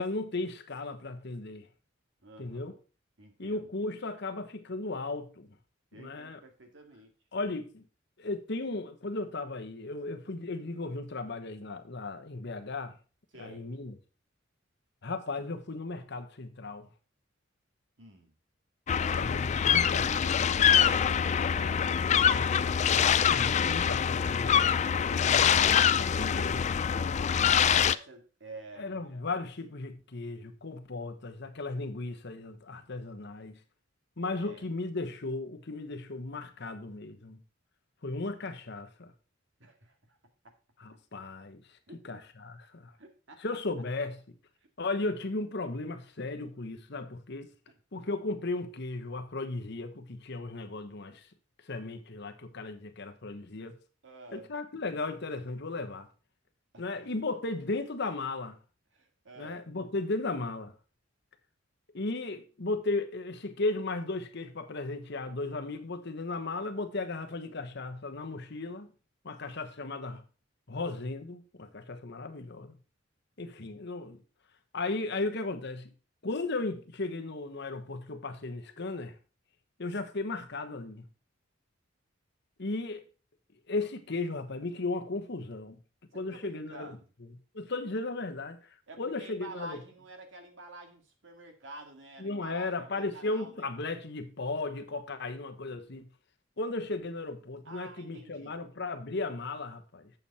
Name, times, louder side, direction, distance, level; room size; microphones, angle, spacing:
voice 1, 0.0-1.7 2.4-2.7 3.4-5.5 5.9-6.4 7.3-7.8 8.2-12.9 13.4-14.0 15.0-16.9 19.0-20.4 22.3-24.6 25.1-27.4 28.8-33.6 34.2-37.4 38.0-39.1 40.8-41.8 42.0-42.9 43.4-44.4 44.8-47.5 47.9-51.3 51.6-53.8 54.3-56.1 56.8-58.6 59.4-60.7 61.9-68.9 69.2-70.2 70.7-72.8 73.4-74.2 74.7-75.9 76.2-79.1 79.8-81.1 82.6-83.0 83.7-85.8 86.1-86.9 87.2-87.3 87.5-89.8 92.2-96.1 96.6-100.1, left 3 dB, 60° left, 1.1 m, -36 dB
voice 2, 2.2-2.8 3.2-3.7 5.9-7.5 13.3-13.6 18.0-18.3 19.0-19.4 20.0-22.5 27.7-29.1 34.3-34.7 39.6-40.2 41.9-42.2 43.0-43.4 54.0-54.5 56.7-57.1 58.9-59.6 86.1-87.1 88.9-93.7 97.7-98.6, right 2 dB, 65° right, 2.1 m, -49 dB
sound 1, 18.9-27.9, left 8 dB, 35° left, 0.3 m, -25 dB
8.1 x 7.3 x 4.2 m
head